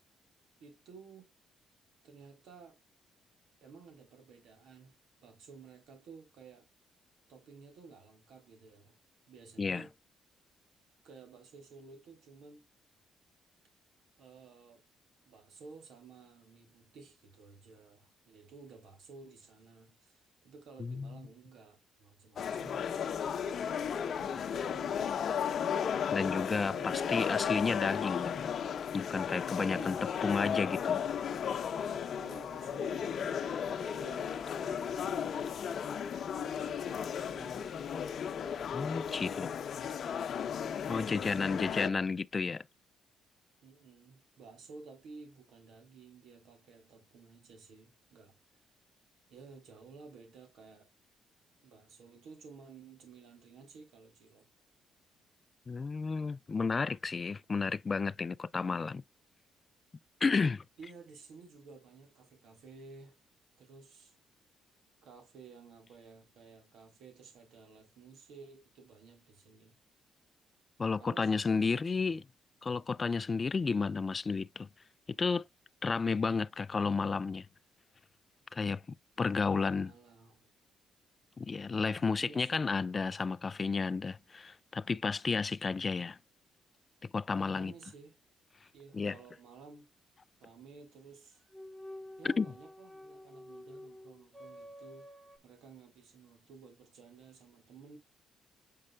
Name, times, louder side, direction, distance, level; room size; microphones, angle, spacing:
voice 1, 0.6-1.3 2.0-2.8 3.6-5.0 5.2-6.7 7.3-9.0 9.3-9.9 11.0-12.6 14.2-14.8 15.3-22.9 24.2-25.2 26.6-27.3 29.7-30.2 32.2-37.9 40.8-42.0 43.6-48.3 49.3-50.9 51.6-54.5 60.8-63.2 63.6-64.1 65.0-69.8 71.0-71.9 79.2-80.5 81.7-82.6 87.5-88.2 88.7-89.9 90.4-91.4 92.2-95.1 95.4-98.0, right 4 dB, 80° right, 3.2 m, -54 dB
voice 2, 20.8-21.1 26.1-28.5 28.9-30.0 30.2-31.0 38.7-39.5 40.9-42.6 55.7-59.0 60.2-60.6 70.8-72.2 72.6-74.7 75.1-75.4 75.8-77.5 78.5-78.8 79.2-79.9 81.4-86.2 87.0-87.7 88.9-89.2 92.2-92.5, left 4 dB, 35° left, 0.3 m, -32 dB
sound 1, 22.4-41.9, left 7 dB, 60° left, 0.8 m, -35 dB
sound 2, 91.5-95.4, left 1 dB, 10° right, 1.6 m, -49 dB
7.6 x 5.4 x 2.3 m
cardioid pair, 90°, 0 cm